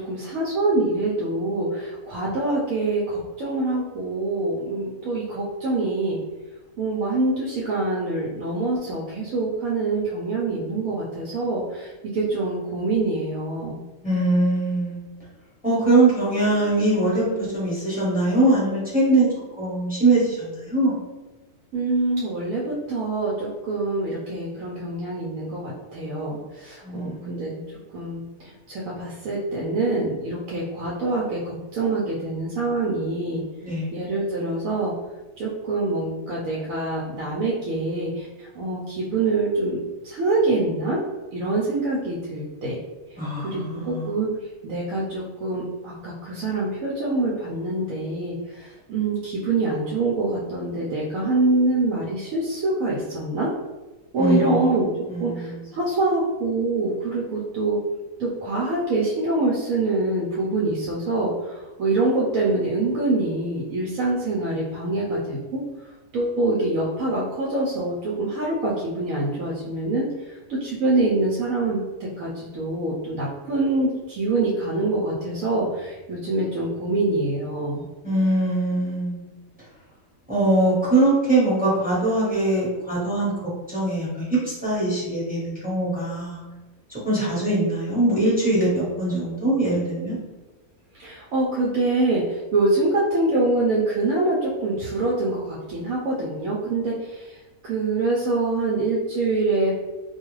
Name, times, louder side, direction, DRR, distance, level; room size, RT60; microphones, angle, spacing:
voice 1, 0.0-6.2 6.8-13.8 21.7-27.5 27.9-33.4 33.9-34.9 35.4-39.8 40.0-41.0 41.3-42.8 43.4-44.3 44.6-53.5 54.1-54.9 55.2-57.8 58.2-65.6 66.1-77.8 90.9-97.4 97.6-99.7, right 2 dB, 75° right, -5 dB, 0.9 m, -25 dB
voice 2, 14.0-15.0 15.6-19.3 19.6-21.0 26.8-27.7 33.6-33.9 43.2-44.1 54.2-55.6 78.0-79.2 80.3-83.3 83.7-86.4 86.9-90.2, right 2 dB, 5° right, -9 dB, 0.9 m, -22 dB
2.5 x 2.3 x 3.1 m, 1.1 s
omnidirectional pair, 1.5 m